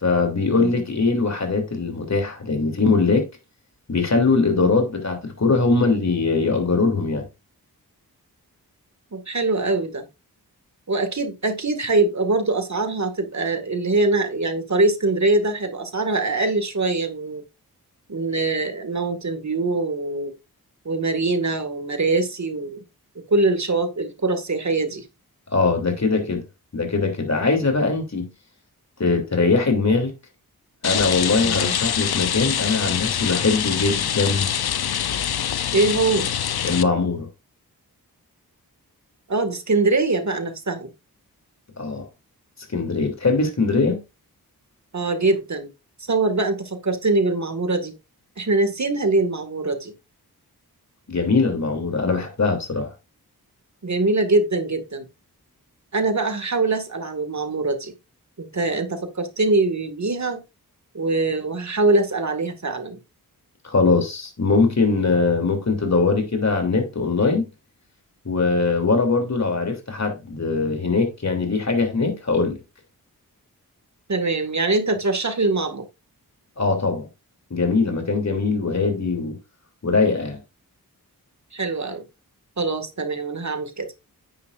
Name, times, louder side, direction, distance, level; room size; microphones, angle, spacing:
voice 1, 0.0-3.3 3.9-7.2 25.5-26.4 26.7-28.3 29.0-30.1 30.8-34.5 36.6-37.3 41.8-42.0 42.7-44.0 51.1-52.9 63.6-67.4 68.2-72.6 76.6-77.1 77.5-79.4 79.8-80.4, left 4 dB, 45° left, 3.1 m, -21 dB
voice 2, 9.1-10.0 10.9-17.4 18.1-20.4 20.9-22.8 23.3-25.1 31.4-31.7 35.7-36.3 39.3-40.9 44.9-45.7 46.0-47.9 48.4-49.9 53.8-55.1 55.9-57.9 58.4-60.4 60.9-63.0 74.1-75.9 81.5-82.0 82.6-83.9, right 2 dB, 50° right, 2.0 m, -23 dB
Rain, 30.8-36.8, left 9 dB, 80° left, 0.7 m, -25 dB
9.7 x 9.4 x 2.5 m
cardioid pair, 60°, 37 cm